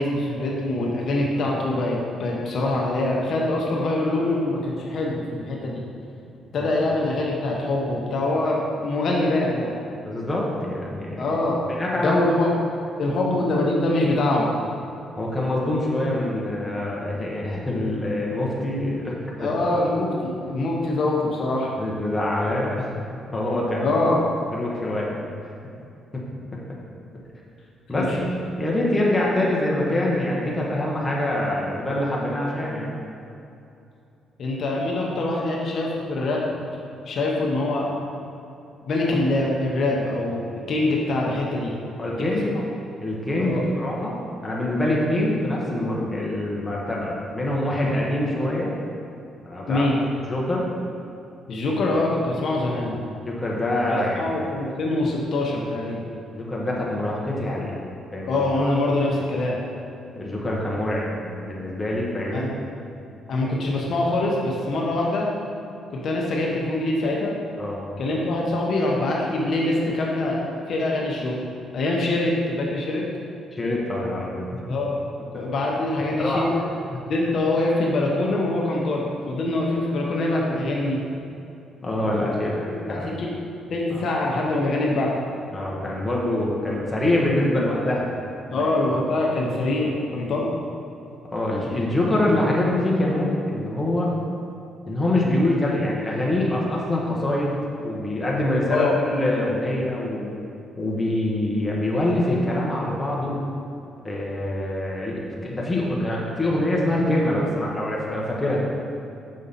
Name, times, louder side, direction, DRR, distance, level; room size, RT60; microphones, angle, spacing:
voice 1, 0.0-5.8 6.5-9.7 11.2-11.6 12.0-12.6 13.0-14.5 19.4-21.7 23.8-24.2 27.9-28.2 34.4-36.6 37.1-37.9 38.9-41.7 42.2-42.3 42.5-42.6 43.4-43.6 49.7-50.0 51.5-53.0 53.9-56.0 58.3-59.6 62.3-62.5 63.3-65.3 65.9-67.4 68.0-71.3 71.7-73.0 74.7-75.0 75.3-76.5 77.1-81.0 82.2-82.3 82.7-83.3 83.7-85.1 88.5-90.5 98.6-99.0, left 2 dB, 60° left, -2 dB, 1.0 m, -24 dB
voice 2, 10.0-11.3 11.7-12.1 15.2-19.5 21.8-22.9 23.3-24.0 24.5-25.2 26.1-26.2 27.9-33.0 42.0-42.6 43.0-44.2 44.4-48.7 49.4-49.8 50.3-50.7 53.3-54.4 56.3-57.7 58.1-58.4 60.1-62.5 67.6-67.8 73.5-74.6 75.3-75.4 76.0-76.5 81.8-83.2 83.9-84.0 85.5-88.1 88.5-88.7 91.3-94.1 94.9-100.3 100.8-103.4 104.0-108.6, left 1 dB, 15° left, -4 dB, 1.3 m, -25 dB
6.4 x 5.1 x 4.2 m, 2.6 s
cardioid pair, 90°, 0 cm